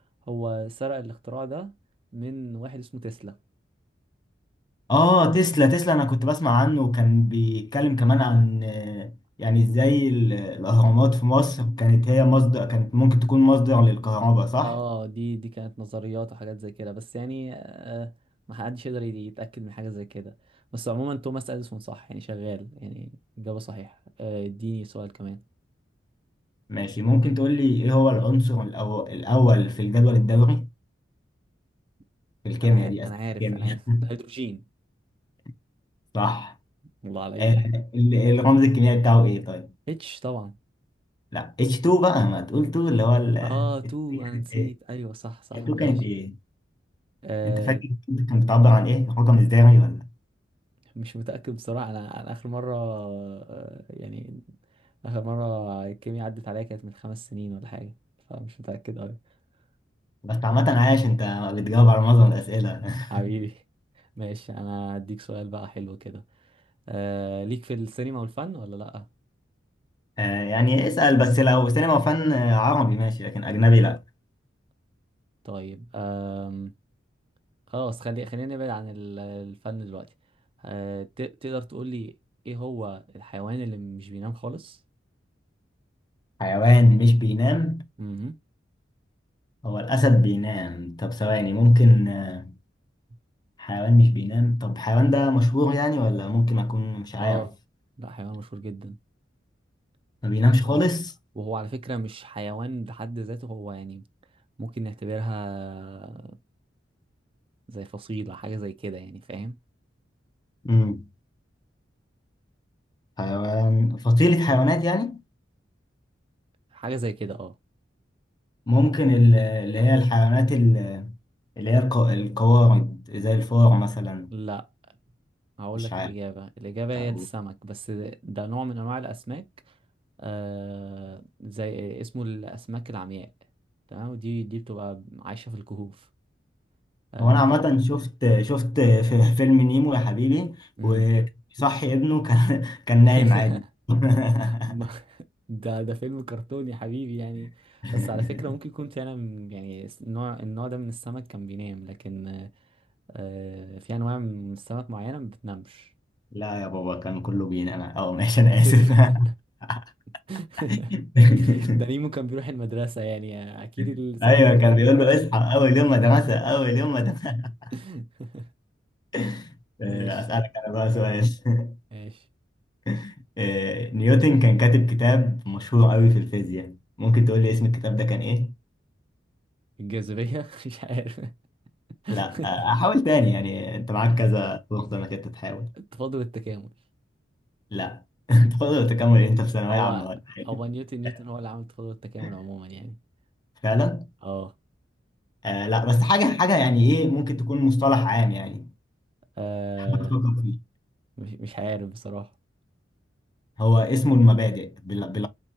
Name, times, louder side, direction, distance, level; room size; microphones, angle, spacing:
voice 1, 0.3-1.8 2.1-3.4 14.6-18.1 18.5-23.1 23.4-25.4 32.6-34.6 37.0-37.6 39.9-40.5 43.5-46.0 47.2-47.8 50.9-54.4 55.0-57.9 58.3-59.2 63.1-63.6 64.0-69.1 75.4-76.7 77.7-80.1 80.6-82.1 82.4-84.8 88.0-88.4 97.2-97.5 98.0-99.0 100.6-100.8 101.4-104.0 104.6-106.4 107.7-109.6 116.7-117.5 124.3-124.7 125.6-129.7 130.2-133.3 133.9-136.1 137.1-137.6 140.8-141.1 143.0-143.6 144.4-152.5 153.1-155.9 158.6-159.3 160.3-160.9 161.3-165.1 167.7-168.5 169.8-170.2 171.9-172.2 179.8-181.3 182.0-182.6 184.1-184.2 185.7-186.7 189.6-190.1 190.4-193.0 194.2-194.5 199.4-200.1 201.2-202.3, right 2 dB, 30° right, 0.4 m, -33 dB
voice 2, 4.9-9.1 9.4-14.7 26.7-30.7 32.4-33.1 33.4-34.1 36.1-36.5 37.4-39.7 41.3-43.7 44.1-44.7 45.5-46.3 47.4-47.8 48.1-50.0 60.2-63.2 70.2-74.0 86.4-87.8 89.6-92.6 93.6-97.5 100.2-101.1 110.6-111.1 113.2-115.2 118.7-121.1 121.6-124.3 125.8-126.1 127.0-127.3 137.2-141.3 141.6-143.6 143.9-144.8 147.8-148.4 156.3-159.3 159.7-159.8 160.7-161.8 163.8-167.5 169.1-169.5 169.8-171.7 172.9-178.5 182.1-185.7 187.7-188.0 188.3-190.2 192.2-192.4 193.6-194.1 195.4-198.7 200.1-200.6 203.6-205.3, left 2 dB, 20° left, 0.5 m, -20 dB
4.4 x 4.2 x 2.7 m
head